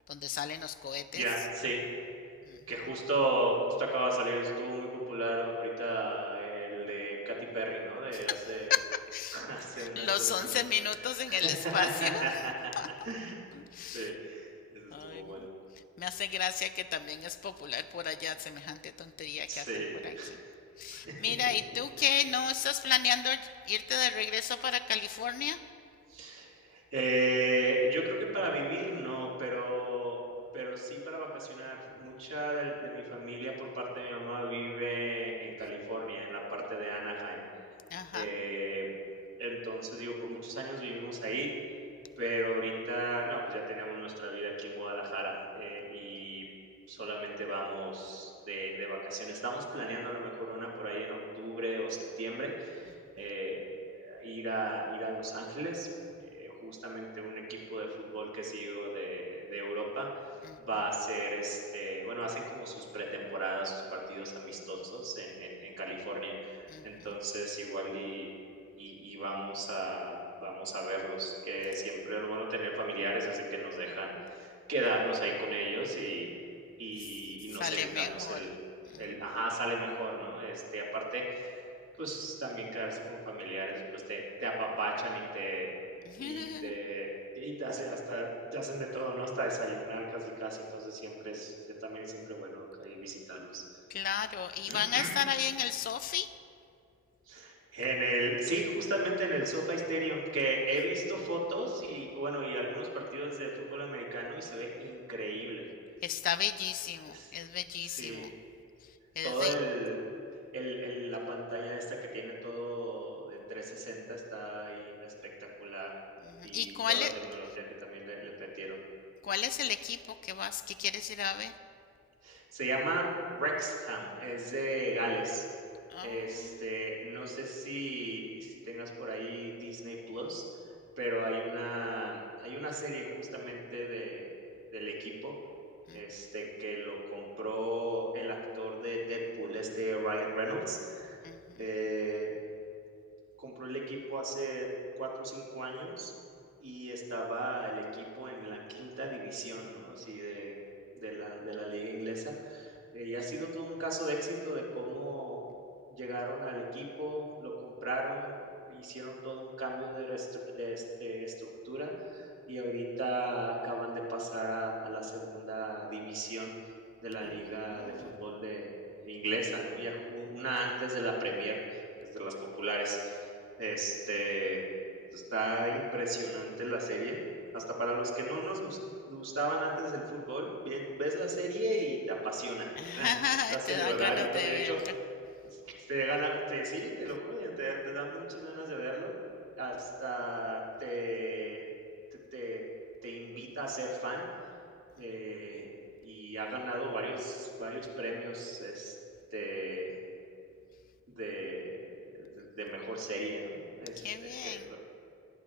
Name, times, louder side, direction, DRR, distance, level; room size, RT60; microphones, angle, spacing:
voice 1, 0.1-1.2 2.5-2.6 8.3-8.4 8.7-9.4 9.8-12.3 12.8-12.9 13.5-14.1 14.9-15.5 16.0-19.7 20.0-20.1 20.8-25.6 37.9-38.3 53.2-53.3 60.5-60.6 66.7-66.8 77.6-78.4 78.9-79.1 86.1-86.7 93.9-96.3 106.0-108.3 109.2-109.5 116.2-117.1 119.2-121.5 125.9-126.6 135.9-136.0 141.2-141.7 167.2-167.3 167.7-168.1 182.8-184.7 204.0-204.7, left 9 dB, 45° left, 13 dB, 0.3 m, -33 dB
voice 2, 1.1-1.8 2.7-8.7 9.3-10.6 11.3-13.4 13.9-15.5 19.5-20.3 20.9-21.5 26.1-30.2 30.5-37.4 37.7-37.8 38.1-38.9 39.4-41.5 42.2-46.4 46.9-53.6 53.9-55.9 56.2-60.1 60.6-68.3 68.8-76.3 76.8-78.5 78.9-81.6 82.0-85.7 86.2-93.6 94.7-95.2 97.3-105.7 107.1-107.3 107.8-108.3 109.2-110.0 110.5-115.1 115.6-116.0 116.4-118.8 122.2-125.4 126.0-130.4 131.0-135.3 135.9-141.2 141.6-142.3 143.4-144.7 144.9-146.1 146.6-150.5 150.9-155.5 155.9-166.5 167.0-173.3 173.6-174.6 175.1-177.2 177.5-178.8 179.1-182.7 182.9-184.8 185.4-189.2 189.5-191.6 192.3-192.6 193.0-194.3 195.0-195.7 196.0-199.0 199.3-199.9 201.2-201.7 202.1-204.1 204.4-204.8, right 1 dB, 75° right, -4 dB, 2.2 m, -36 dB
22.0 x 9.3 x 2.4 m, 2.4 s
head